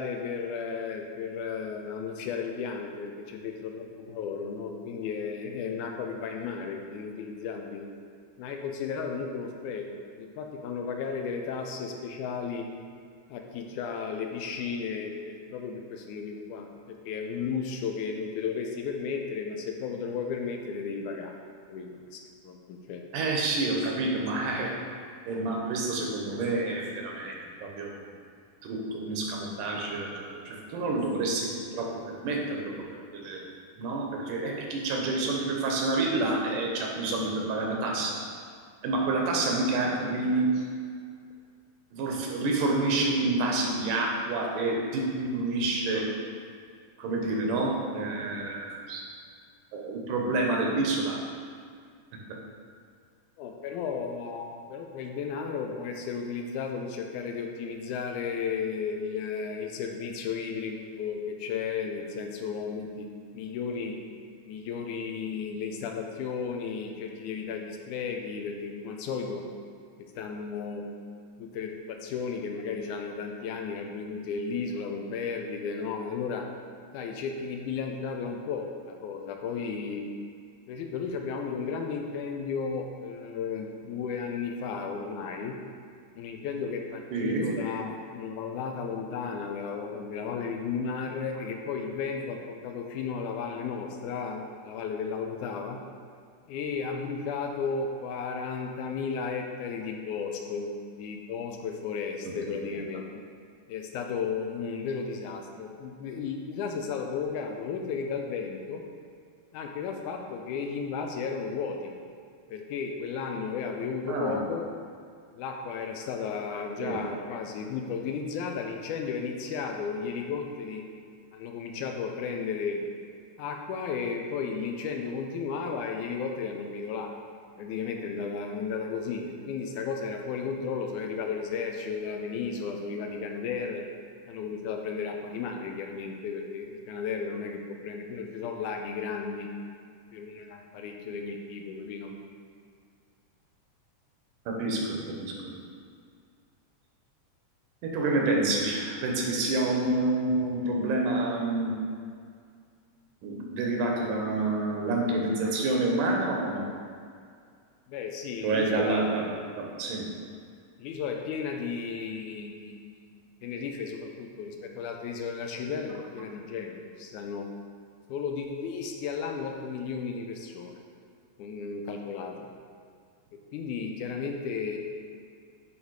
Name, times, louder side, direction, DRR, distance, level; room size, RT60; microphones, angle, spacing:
voice 1, 0.0-7.9 8.4-12.7 13.3-21.3 21.7-23.0 53.4-63.1 63.3-64.0 64.5-69.4 70.2-70.8 71.4-76.4 76.9-80.0 80.7-85.5 86.2-95.8 96.5-103.2 103.7-108.8 109.5-111.9 112.5-114.7 115.4-120.8 121.3-122.8 123.4-127.1 127.6-133.8 134.3-139.5 140.1-142.1 157.9-159.2 160.8-167.5 168.1-170.8 171.4-172.5 173.3-174.8, left 5 dB, 85° left, 3 dB, 2.1 m, -34 dB
voice 2, 23.1-24.8 25.3-28.0 28.6-31.9 32.2-32.7 33.1-33.4 33.8-38.2 38.8-40.6 41.9-46.1 47.0-49.0 49.7-51.2 87.1-87.5 102.2-102.4 114.1-114.4 116.8-117.0 144.5-145.3 147.8-151.8 153.2-156.7 158.4-159.3 159.6-160.1, right 2 dB, 85° right, 0 dB, 2.5 m, -28 dB
8.7 x 3.4 x 4.7 m, 2.2 s
omnidirectional pair, 3.6 m